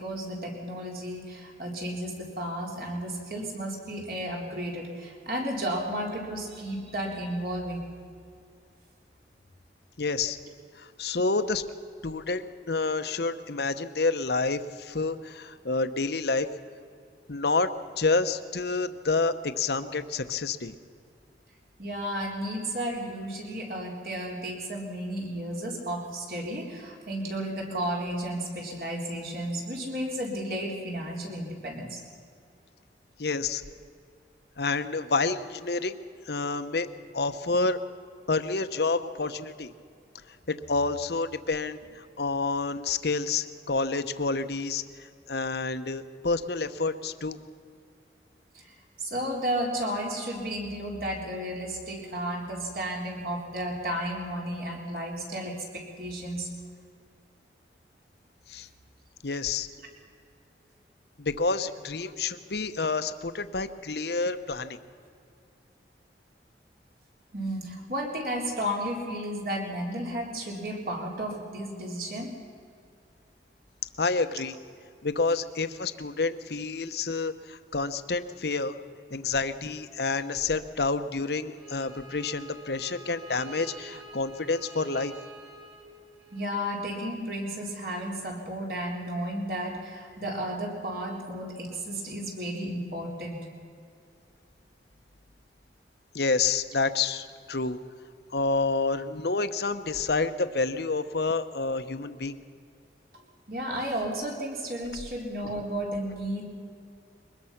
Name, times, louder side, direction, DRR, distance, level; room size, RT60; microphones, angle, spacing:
voice 1, 0.0-7.9 21.8-32.0 48.5-56.5 59.8-59.9 67.3-72.3 86.3-93.5 103.5-106.4, right 1 dB, 55° right, -1 dB, 4.0 m, -33 dB
voice 2, 10.0-10.4 10.8-11.6 12.0-16.5 17.3-20.7 33.2-33.6 34.6-36.0 36.3-36.9 37.1-37.8 38.3-39.7 40.5-44.8 45.3-47.4 58.5-58.7 59.2-59.7 61.2-64.8 74.0-74.6 75.0-78.8 79.1-85.1 96.1-97.8 98.3-102.4, left 3 dB, 70° left, 10 dB, 0.9 m, -28 dB
Bowed string instrument, 81.5-86.5, right 2 dB, 25° right, 2.7 m, -47 dB
23.0 x 20.5 x 5.9 m, 2.4 s
head